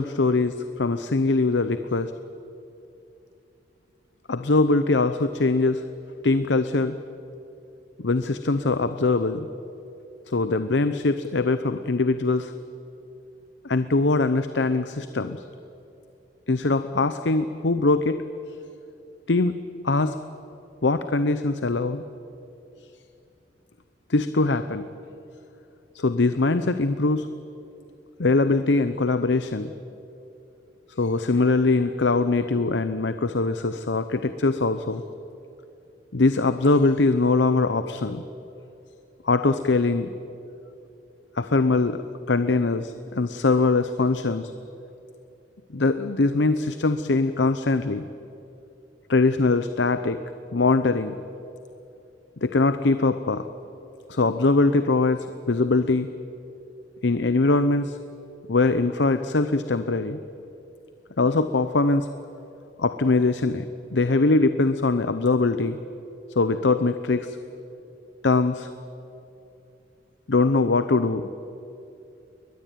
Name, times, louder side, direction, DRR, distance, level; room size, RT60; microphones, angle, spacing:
voice 1, 0.0-2.1 4.3-5.8 6.2-7.0 8.0-9.5 10.3-12.5 13.6-15.4 16.5-18.2 19.3-19.6 19.8-20.2 20.8-22.0 24.1-24.9 25.9-27.3 28.2-29.7 31.0-35.0 36.1-38.2 39.2-40.1 41.4-42.0 42.3-44.5 45.7-48.1 49.1-50.2 50.5-51.2 52.4-53.5 54.1-56.1 57.0-58.0 58.5-60.2 61.2-62.1 62.8-63.7 63.9-65.8 66.4-67.4 68.2-68.7 70.3-71.3, left 3 dB, 80° left, 11 dB, 0.8 m, -22 dB
22.0 x 20.5 x 9.2 m, 2.8 s
head